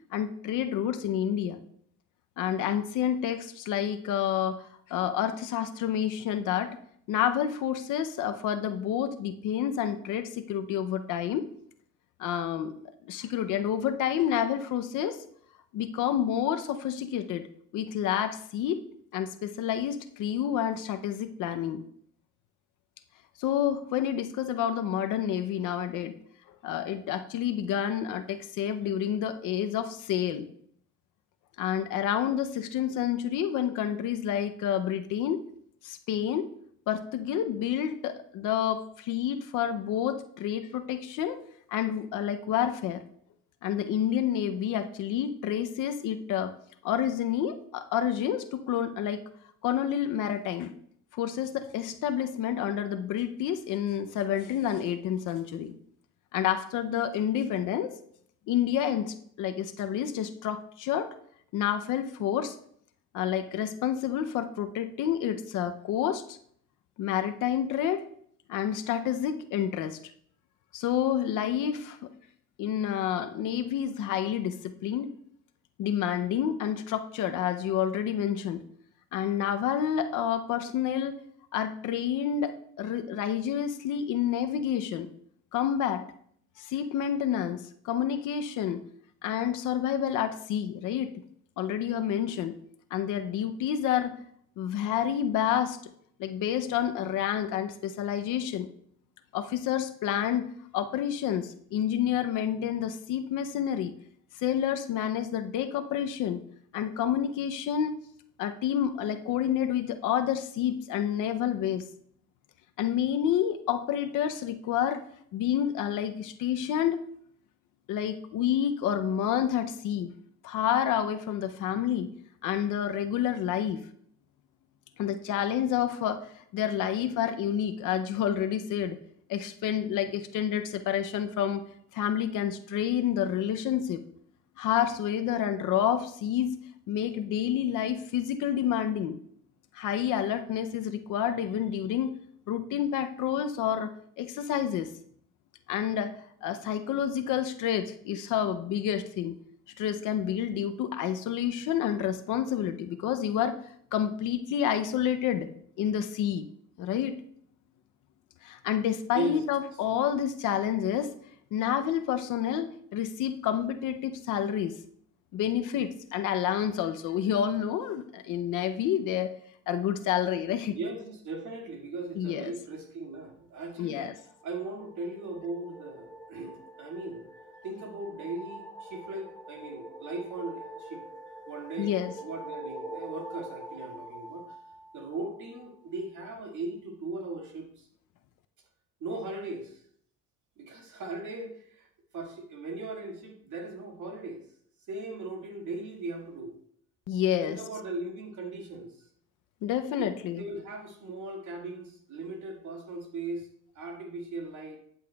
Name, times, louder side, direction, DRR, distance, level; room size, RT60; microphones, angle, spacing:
voice 1, 0.1-1.6 2.4-6.8 7.1-11.5 12.2-15.2 15.7-17.5 17.7-18.8 19.1-21.8 23.4-26.2 26.6-30.5 31.6-35.4 35.8-36.5 36.9-41.4 41.7-43.0 43.6-46.5 46.8-49.2 49.6-50.7 51.1-55.7 56.3-57.9 58.5-61.1 61.5-62.5 63.1-66.4 67.0-68.1 68.5-70.0 70.7-72.1 72.6-75.1 75.8-78.6 79.1-81.2 81.5-85.1 85.5-86.1 86.6-88.8 89.2-91.1 91.6-92.5 92.9-94.2 94.6-95.8 96.2-98.7 99.3-103.9 104.4-106.4 106.7-107.9 108.4-111.8 112.8-115.0 115.3-117.0 117.9-120.1 120.4-122.1 122.4-123.8 125.0-129.0 129.3-131.6 131.9-134.0 134.6-136.6 136.9-139.2 139.7-142.2 142.5-143.9 144.2-144.9 145.7-146.2 146.4-149.3 149.8-153.6 153.9-155.5 155.8-156.5 156.8-157.2 158.4-161.1 161.5-164.8 165.3-169.3 169.7-170.8 172.2-172.5 173.8-174.1 181.8-182.1 197.1-197.6 199.6-200.4, left 10 dB, 85° left, 9 dB, 0.6 m, -29 dB
voice 2, 170.7-174.1 174.4-177.2 177.6-181.0 181.5-184.6 184.9-187.9 189.0-189.8 190.6-191.9 192.1-194.4 194.9-196.5 197.4-199.1 200.0-200.1 200.4-203.5 203.8-204.8, right 2 dB, 75° right, 1 dB, 2.0 m, -38 dB
sound 1, 174.1-185.6, right 1 dB, 10° left, 1.0 m, -45 dB
12.0 x 7.0 x 2.3 m, 0.64 s
cardioid pair, 90°, 30 cm